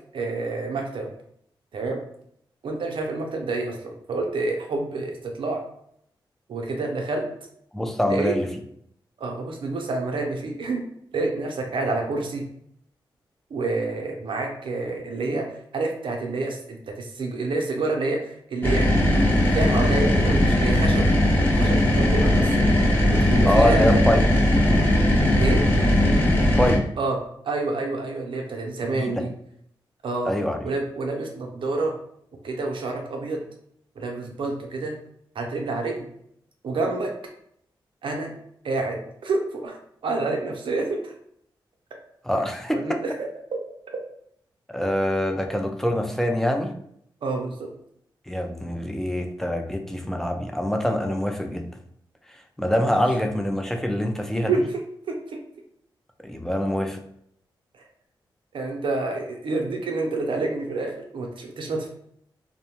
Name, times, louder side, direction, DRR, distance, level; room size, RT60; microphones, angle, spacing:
voice 1, 0.1-1.1 1.7-2.0 2.6-5.6 6.5-7.3 8.1-8.4 9.2-10.8 11.1-12.4 13.5-15.4 15.7-21.1 21.5-22.6 23.1-24.0 25.4-25.6 27.0-27.2 27.5-29.3 30.0-30.3 30.6-31.9 32.4-33.4 34.0-35.0 35.4-36.1 36.6-37.1 38.0-38.3 38.6-39.8 40.0-41.1 42.7-43.1 43.9-44.0 47.2-47.7 54.4-54.8 55.1-55.2 58.5-61.9, right 3 dB, 75° right, 1 dB, 0.5 m, -28 dB
voice 2, 7.7-8.5 23.4-24.3 26.6-26.8 28.9-29.2 30.3-30.6 42.2-43.0 44.7-46.7 48.3-51.7 52.6-54.6 56.2-57.0, equal, 5° left, 4 dB, 0.4 m, -24 dB
sound 1, 18.6-26.8, left 1 dB, 20° left, 0.8 m, -19 dB
2.6 x 2.1 x 2.9 m, 0.70 s
cardioid pair, 75°, 9 cm